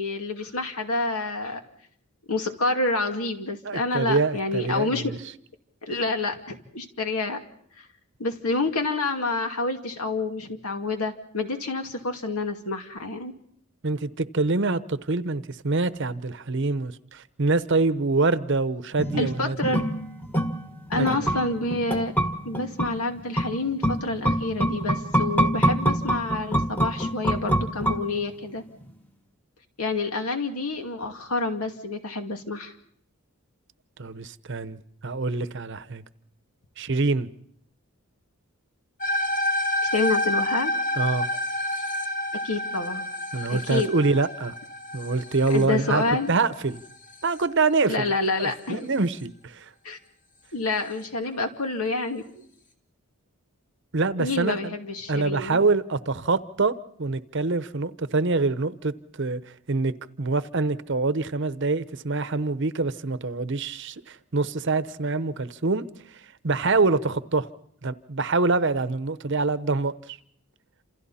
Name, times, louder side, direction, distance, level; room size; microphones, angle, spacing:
voice 1, 0.0-1.6 2.3-5.1 5.8-7.4 7.8-7.9 8.2-13.3 19.2-19.8 20.9-22.1 22.4-28.6 29.8-32.7 39.9-40.7 42.4-43.0 43.5-43.9 45.5-46.3 47.9-48.9 49.8-50.0 50.5-52.2 54.2-55.6, left 3 dB, 85° left, 2.5 m, -28 dB
voice 2, 3.6-5.2 13.8-19.6 21.0-21.1 34.0-36.0 36.8-37.3 41.0-41.3 43.3-44.5 44.9-46.0 46.3-46.8 47.2-47.9 48.4-49.6 53.9-54.7 55.1-56.7 57.0-59.4 59.7-65.8 66.4-67.5 67.8-70.2, right 3 dB, 55° right, 0.9 m, -25 dB
sound 1, 19.0-28.5 28.8-28.9, right 1 dB, 10° left, 1.1 m, -26 dB
sound 2, 39.0-47.4, left 1 dB, 35° left, 2.5 m, -29 dB
29.0 x 27.5 x 4.3 m
head